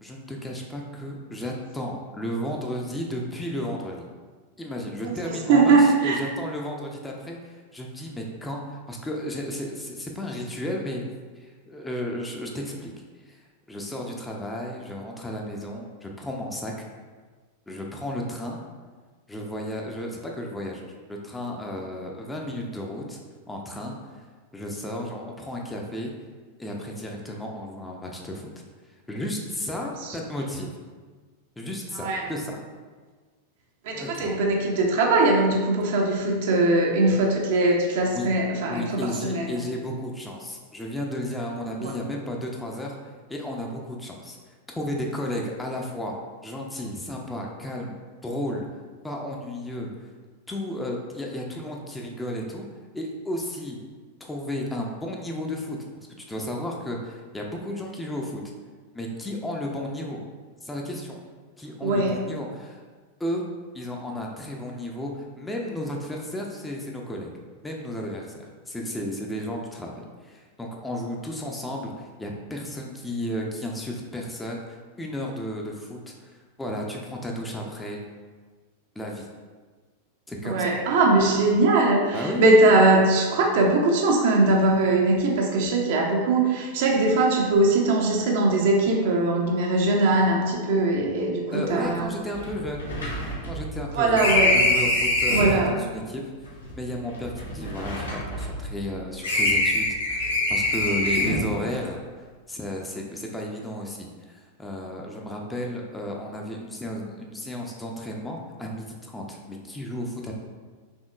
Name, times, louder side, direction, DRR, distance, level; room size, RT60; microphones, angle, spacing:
voice 1, 0.0-4.1 4.6-11.0 11.4-12.9 13.3-13.4 13.7-16.9 17.7-18.6 19.3-23.2 23.5-24.0 24.5-26.1 26.6-28.5 29.1-30.7 31.6-32.6 33.9-34.3 38.0-38.3 38.7-42.9 43.3-44.4 44.8-46.1 46.4-47.9 48.2-48.6 49.0-49.9 50.5-52.6 52.9-53.8 54.2-55.8 56.1-58.4 58.9-60.2 60.6-61.2 61.6-62.8 63.2-63.5 63.7-67.3 67.6-76.1 76.6-78.0 79.0-79.3 80.3-80.7 82.1-82.7 91.5-93.2 93.4-96.2 96.8-102.0 102.5-110.3, left 1 dB, 10° left, -1 dB, 0.5 m, -33 dB
voice 2, 5.0-6.2 32.0-32.3 33.8-39.6 41.8-41.9 61.8-62.3 80.4-92.1 94.0-94.6 95.3-95.8, right 2 dB, 55° right, 1 dB, 0.6 m, -21 dB
sound 1, 91.5-91.6 91.9-92.0 92.3-95.6 96.5-98.9 99.2-101.5, left 2 dB, 75° left, 0.8 m, -25 dB
4.3 x 2.9 x 2.4 m, 1.4 s
figure-of-eight pair, 90°, 0 cm